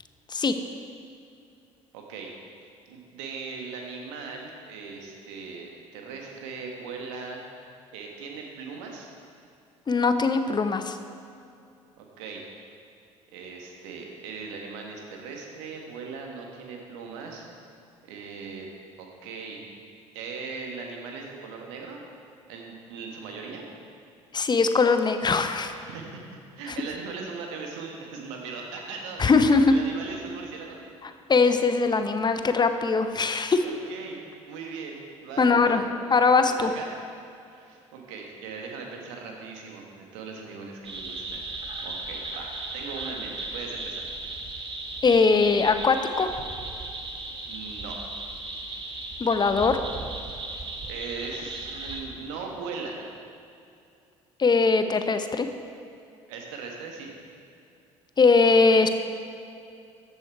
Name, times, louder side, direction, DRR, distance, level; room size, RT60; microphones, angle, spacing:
voice 1, 1.9-2.3 2.9-7.4 7.9-9.1 12.0-12.4 13.3-17.4 18.0-18.7 19.0-19.6 20.1-22.0 22.5-23.6 25.8-26.2 26.6-30.8 33.6-36.2 36.4-36.9 37.4-41.5 41.8-44.1 47.5-48.0 50.9-53.0 56.3-57.1, right 4 dB, 70° right, 1 dB, 1.5 m, -39 dB
voice 2, 9.9-11.0 24.3-25.7 29.2-29.7 31.3-33.6 35.4-35.8 36.1-36.7 45.0-46.3 49.2-49.8 54.4-55.5 58.2-58.9, left 4 dB, 25° left, 8 dB, 0.7 m, -21 dB
sound 1, 40.8-52.0, right 2 dB, 35° right, 1.7 m, -36 dB
13.5 x 7.1 x 4.6 m, 2.5 s
figure-of-eight pair, 55°, 16 cm